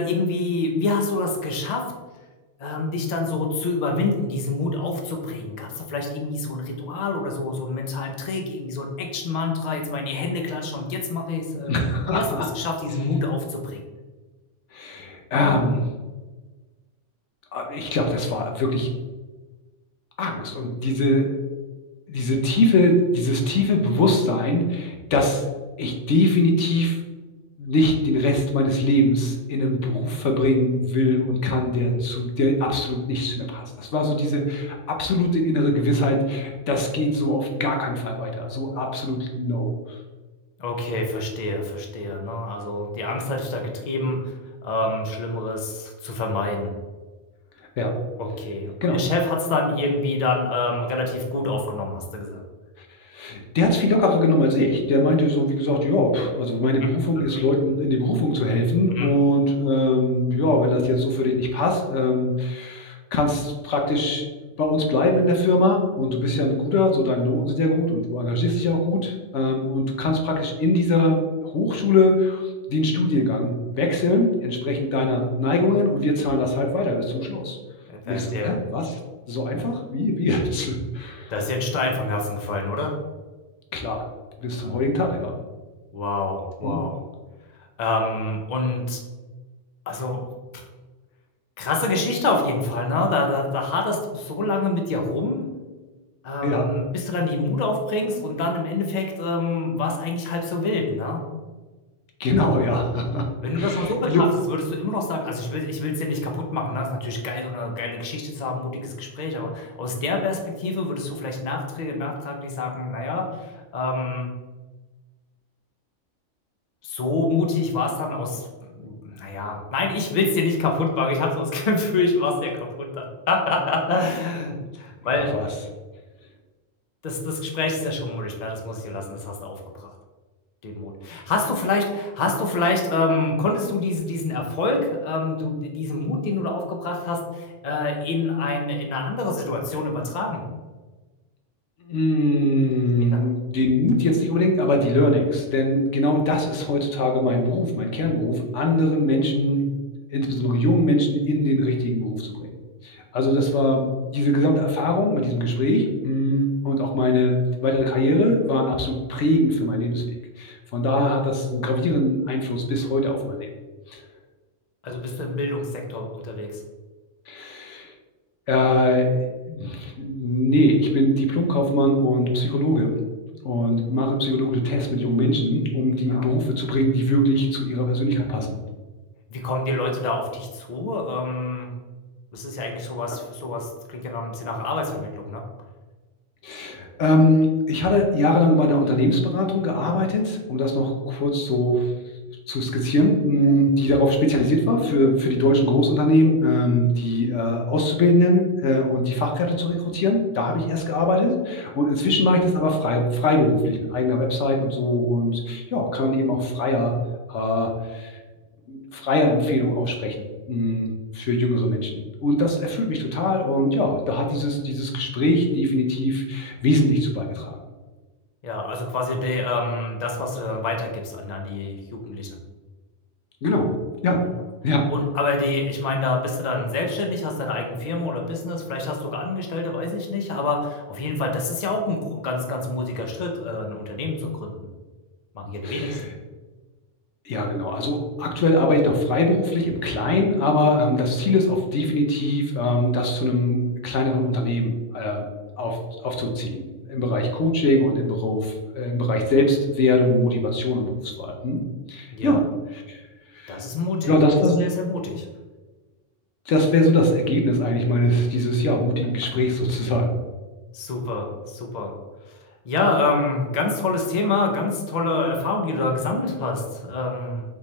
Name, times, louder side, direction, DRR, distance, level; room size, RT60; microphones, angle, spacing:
voice 1, 0.0-1.8 2.6-13.8 40.6-44.3 44.6-46.7 48.2-52.4 57.2-57.3 58.9-59.1 77.9-78.5 79.5-79.6 81.3-82.9 84.5-84.7 85.9-87.0 87.8-89.0 89.9-90.3 90.5-90.6 91.6-95.4 96.2-101.2 103.4-114.3 116.8-125.3 127.0-129.9 130.6-140.4 164.8-166.6 176.1-176.3 179.3-181.7 182.3-185.4 218.4-222.4 224.9-234.6 235.3-236.0 252.1-252.4 253.5-254.2 254.6-255.3 259.3-259.4 260.7-261.9 262.6-267.4, left 3 dB, 45° left, 2 dB, 0.6 m, -26 dB
voice 2, 11.7-12.5 14.7-15.9 17.5-18.9 20.2-21.4 22.1-25.5 25.8-27.0 27.6-40.0 47.8-47.9 48.8-49.0 53.1-64.3 64.6-77.6 78.1-79.0 79.3-81.3 83.7-84.0 84.4-85.3 86.6-86.8 96.4-96.7 102.2-103.3 103.6-104.2 125.3-125.5 141.8-149.7 150.1-152.5 152.8-153.9 154.1-160.0 160.4-163.5 163.9-164.0 167.3-167.9 168.5-173.0 173.4-178.6 186.4-191.9 192.5-206.9 207.3-208.2 208.7-211.9 212.2-217.6 223.4-223.7 224.0-224.2 224.6-224.9 235.6-236.1 237.3-245.2 245.6-251.6 251.9-252.4 252.7-253.0 253.3-253.6 254.1-254.6 256.5-260.2, left 1 dB, 70° left, 2 dB, 1.0 m, -22 dB
3.7 x 3.1 x 4.0 m, 1.2 s
omnidirectional pair, 1.3 m